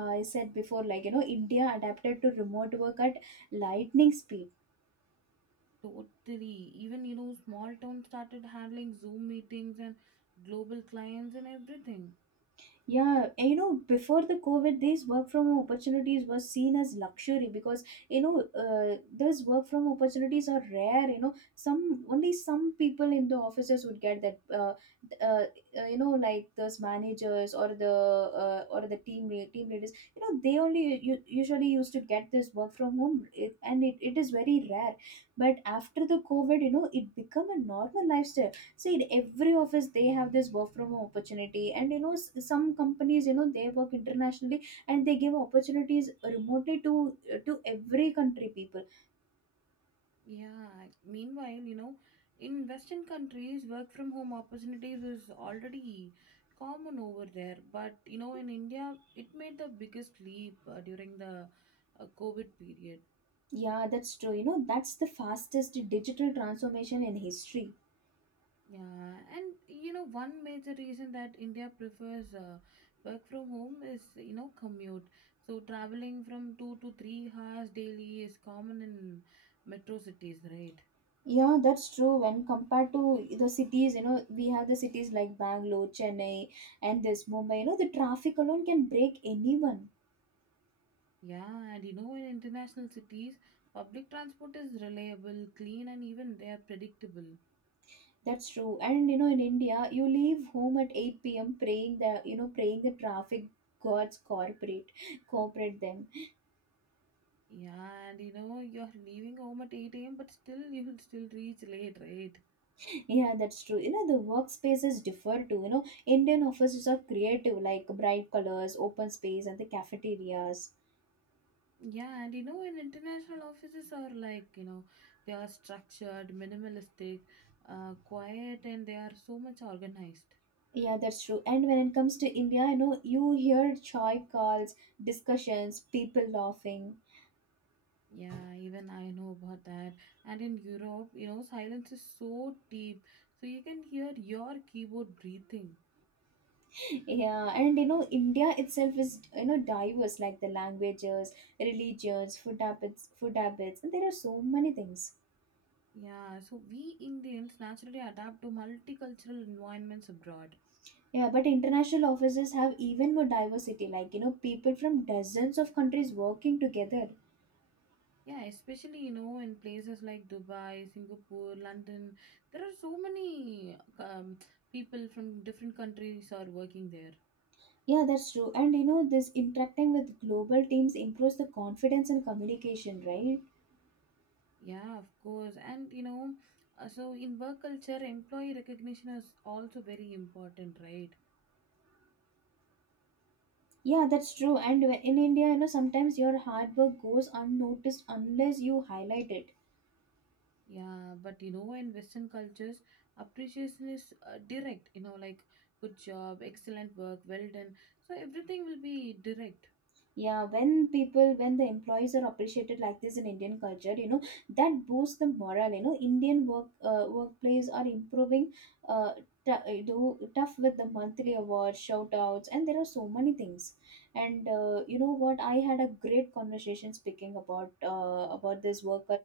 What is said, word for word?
I said before, like, you know, India adapted to remote work at lightning speed. Totally. Even, you know, small towns started handling Zoom meetings and global clients and everything. Yeah, and you know, before the COVID, these work from home opportunities was seen as luxury because you know, uh, those work from opportunities are rare. You know, some only some people in the offices would get that. Uh, uh, uh, you know, like those managers or the uh, or the team lead, team leaders. You know, they only u- usually used to get this work from home, it, and it, it is very rare. But after the COVID, you know, it become a normal lifestyle. See, in every office they have this work from home opportunity, and you know, s- some companies, you know, they work internationally and they give opportunities remotely to to every country people. Yeah. Meanwhile, you know, in Western countries, work from home opportunities is already common over there. But, you know, in India, it made the biggest leap uh, during the uh, COVID period. Yeah, that's true. You know, that's the fastest digital transformation in history. Yeah, and you know, one major reason that India prefers uh, work from home is, you know, commute. So traveling from two to three hours daily is common in metro cities, right? Yeah, that's true. When compared to the cities, you know, we have the cities like Bangalore, Chennai, and this Mumbai. You know, the traffic alone can break anyone. Yeah, and you know, in international cities, public transport is reliable, clean, and even they are predictable. That's true. And you know, in India, you leave home at eight p m praying the you know praying the traffic gods corporate cooperate them. Yeah, and you know, you're leaving home at eight a m, but still, you'll still reach late, right? Yeah, that's true. You know, the workspaces differ too. You know, Indian offices are creative, like bright colors, open space, and the cafeterias. Yeah, and you know, in international offices are like, you know, they are structured, minimalistic, uh, quiet, and they are so much organized. Yeah, that's true. And when it comes to India, you know, you hear chai calls, discussions, people laughing. Yeah, even I know about that. And in Europe, you know, silence is so deep, so you can hear your keyboard breathing. Yeah, and you know, India itself is you know diverse, like the languages, religions, food habits, food habits, and there are so many things. Yeah, so we Indians naturally adapt to multicultural environments abroad. Yeah, but international offices have even more diversity, like you know, people from dozens of countries working together. Yeah, especially, you know, in places like Dubai, Singapore, London, there are so many um, people from different countries are working there. Yeah, that's true. And you know, this interacting with global teams improves the confidence and communication, right? Yeah, of course. And, you know, uh, so in work culture, employee recognition is also very important, right? Yeah, that's true. And when- in India, you know, sometimes your hard work goes unnoticed unless you highlight it. Yeah, but you know, in Western cultures, appreciation is uh, direct, you know, like good job, excellent work, well done. So everything will be direct. Yeah, when people, when the employees are appreciated like this in Indian culture, you know, that boosts the morale. You know, Indian work uh, workplace are improving, uh, t- uh, do tough with the monthly awards, shout outs, and there are so many things. And uh, you know what? I had a great conversation speaking about uh, about this work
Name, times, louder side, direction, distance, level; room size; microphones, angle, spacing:
voice 1, 0.0-4.4 12.6-24.8 25.2-48.8 63.5-67.7 81.3-89.9 97.9-98.0 98.3-103.5 103.8-106.3 112.8-120.7 130.7-134.7 135.0-136.9 138.3-138.4 146.7-152.9 153.2-155.1 161.1-167.1 177.9-183.4 193.8-199.4 210.2-226.9 227.2-229.2, right 5 dB, 35° right, 1.2 m, -30 dB
voice 2, 5.8-12.1 50.2-63.0 68.7-80.7 91.2-97.4 107.5-112.4 121.8-130.2 138.1-145.8 155.9-160.5 168.3-177.1 184.6-191.1 200.7-209.6, right 5 dB, 65° right, 1.4 m, -43 dB
4.6 x 2.1 x 2.4 m
supercardioid pair, 45°, 44 cm